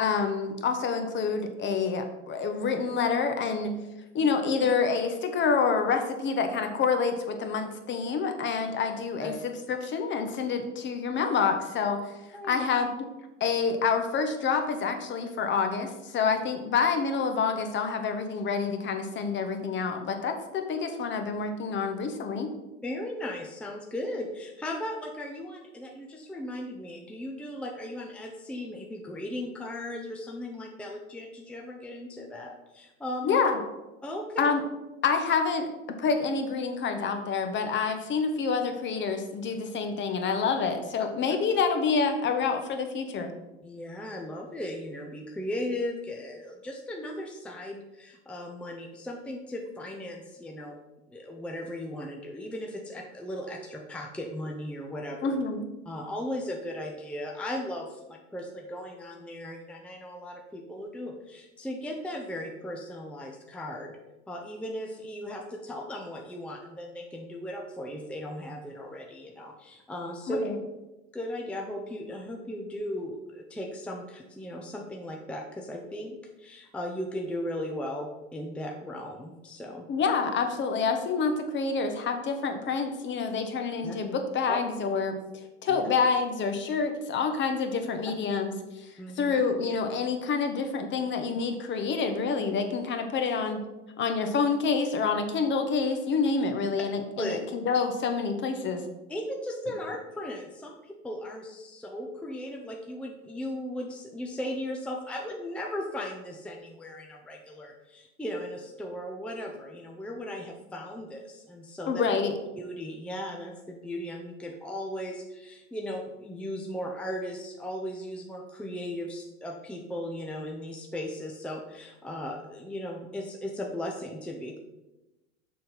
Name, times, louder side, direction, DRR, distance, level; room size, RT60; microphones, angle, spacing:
voice 1, 0.0-3.7 4.1-12.1 12.5-12.9 13.4-22.5 33.2-33.6 34.4-34.6 35.0-43.3 55.2-55.6 70.3-70.6 79.9-85.2 85.6-88.6 89.2-93.6 94.0-98.8 111.9-112.3, left 5 dB, 30° left, 6 dB, 1.0 m, -27 dB
voice 2, 12.3-12.6 22.8-33.4 34.0-34.5 43.6-50.8 51.1-55.3 55.9-63.9 64.3-70.4 71.1-79.9 83.8-83.9 84.5-84.6 85.7-85.8 89.0-89.4 97.2-97.4 99.1-112.0 112.6-124.6, left 1 dB, 5° left, 1 dB, 0.7 m, -37 dB
6.7 x 5.3 x 4.0 m, 1.0 s
hypercardioid pair, 100°, 37 cm